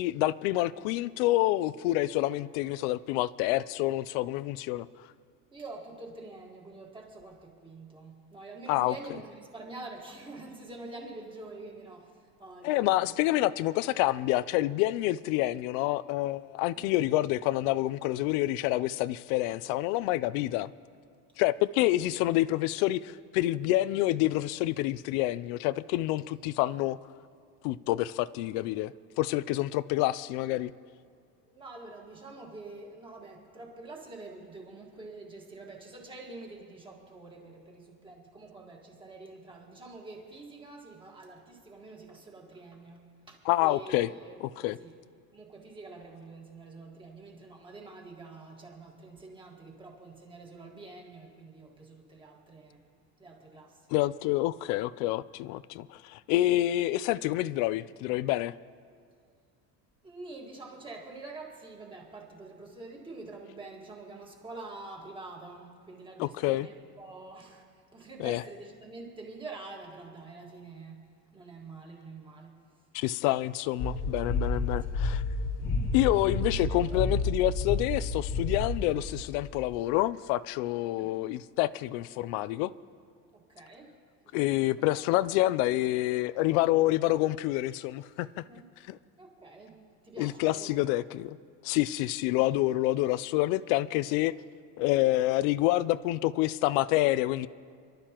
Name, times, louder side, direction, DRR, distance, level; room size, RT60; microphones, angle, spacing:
voice 1, 0.0-4.9 8.7-9.2 12.6-20.7 21.4-27.0 27.6-30.7 43.4-44.1 44.4-44.8 53.9-58.5 66.2-66.7 68.2-68.5 72.9-75.2 75.9-82.7 84.3-88.4 88.9-89.0 90.2-91.4 91.6-94.3 94.8-97.5, left 16 dB, 85° left, 15 dB, 0.5 m, -28 dB
voice 2, 5.5-7.3 7.7-9.2 9.5-12.0 12.4-12.6 31.5-37.5 38.0-38.1 38.5-41.3 41.7-42.0 42.3-43.0 43.7-43.8 45.6-49.5 49.8-51.2 52.2-52.6 53.2-53.6 60.1-66.2 67.0-67.4 68.0-68.5 68.8-70.9 71.4-72.2 83.6-83.8 89.4-89.7 90.1-90.3, right 3 dB, 10° right, -1 dB, 1.7 m, -45 dB
sound 1, 73.8-79.9, left 2 dB, 50° left, 1.7 m, -31 dB
29.0 x 11.5 x 3.0 m, 2.1 s
cardioid pair, 180°, 40 cm